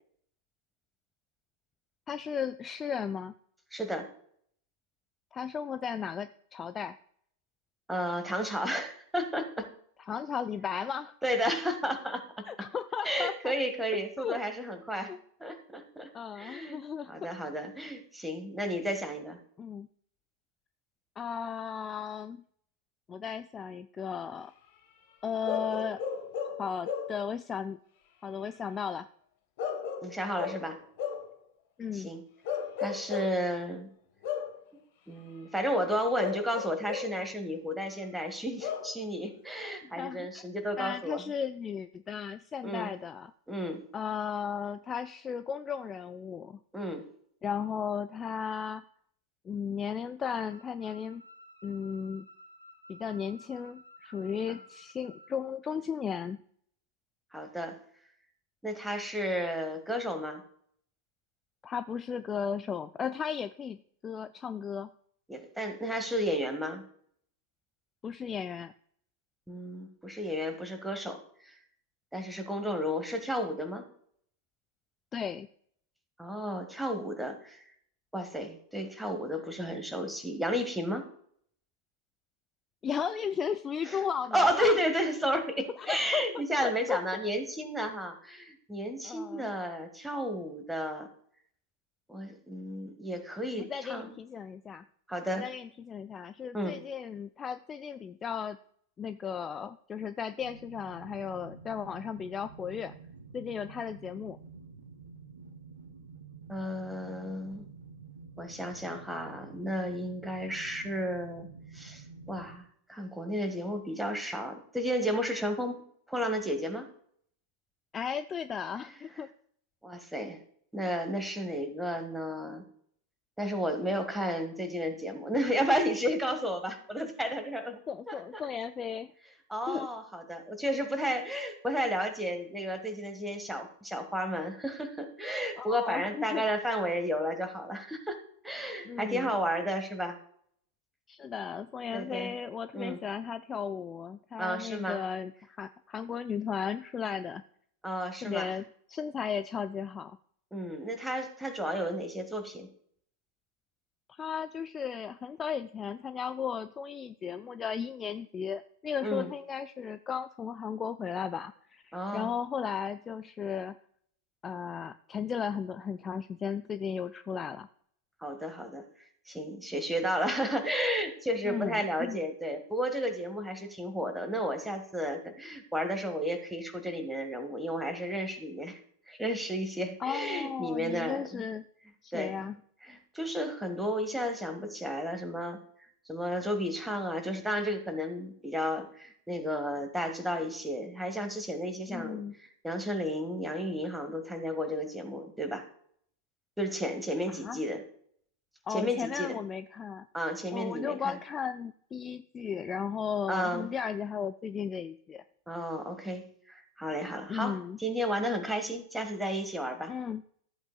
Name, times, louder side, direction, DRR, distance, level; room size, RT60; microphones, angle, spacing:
voice 1, 2.1-3.3 5.3-7.0 10.1-11.2 12.5-13.5 14.2-14.4 15.1-15.2 16.1-17.3 19.6-19.9 21.2-22.4 23.1-24.5 25.2-26.0 26.6-27.8 28.2-29.1 31.8-32.1 39.8-40.5 40.8-43.3 43.9-46.6 47.4-48.8 49.5-51.2 51.6-52.3 52.9-56.4 61.6-64.9 68.0-68.7 75.1-75.5 82.8-84.8 85.8-86.2 86.6-87.0 89.0-89.5 93.6-94.8 95.3-98.6 99.0-102.9 103.3-104.4 117.9-119.3 127.9-129.1 129.7-129.9 135.6-136.4 138.9-139.3 141.1-147.4 148.2-150.2 154.1-163.8 164.4-167.7 171.4-172.2 180.0-181.6 182.0-182.6 191.9-192.4 197.3-197.6 198.7-200.1 200.5-205.2 207.3-207.8 209.9-210.2, left 7 dB, 20° left, 12 dB, 0.3 m, -35 dB
voice 2, 3.7-4.1 7.9-9.7 11.2-12.2 13.0-15.1 15.4-16.1 16.3-16.8 17.1-19.4 30.0-30.8 31.9-32.2 32.8-33.9 35.1-41.2 42.6-42.9 43.5-43.8 46.7-47.0 57.3-57.7 58.6-60.4 65.3-66.8 69.5-71.2 71.4-71.5 72.1-73.8 76.2-77.6 78.1-81.0 83.8-84.0 84.3-91.1 92.1-94.2 95.1-95.4 96.5-96.8 106.5-107.6 108.4-111.5 111.7-115.8 116.1-116.9 119.8-120.4 120.7-122.6 123.4-127.8 128.1-128.4 129.5-138.2 138.4-140.2 141.9-142.3 142.7-143.0 144.4-145.0 147.8-148.5 150.5-152.7 159.0-159.3 161.9-162.3 168.2-168.8 169.3-178.8 179.1-181.4 182.1-182.5 182.9-185.6 186.1-195.6 196.6-197.8 198.7-199.4 200.1-201.2 203.3-203.7 205.5-209.9, equal, 5° right, 6 dB, 1.4 m, -33 dB
Bark / Livestock farm animals working animals, 25.4-27.3 29.6-31.4 32.4-33.5 34.2-34.6 36.2-37.2 38.6-39.0, left 7 dB, 50° left, 1.2 m, -35 dB
sound 1, 50.5-55.3, left 1 dB, 90° right, 1.6 m, -53 dB
Horror Ambience, 100.4-112.6, right 4 dB, 70° right, 1.1 m, -49 dB
14.0 x 8.0 x 2.2 m, 0.63 s
figure-of-eight pair, 90°, 0 cm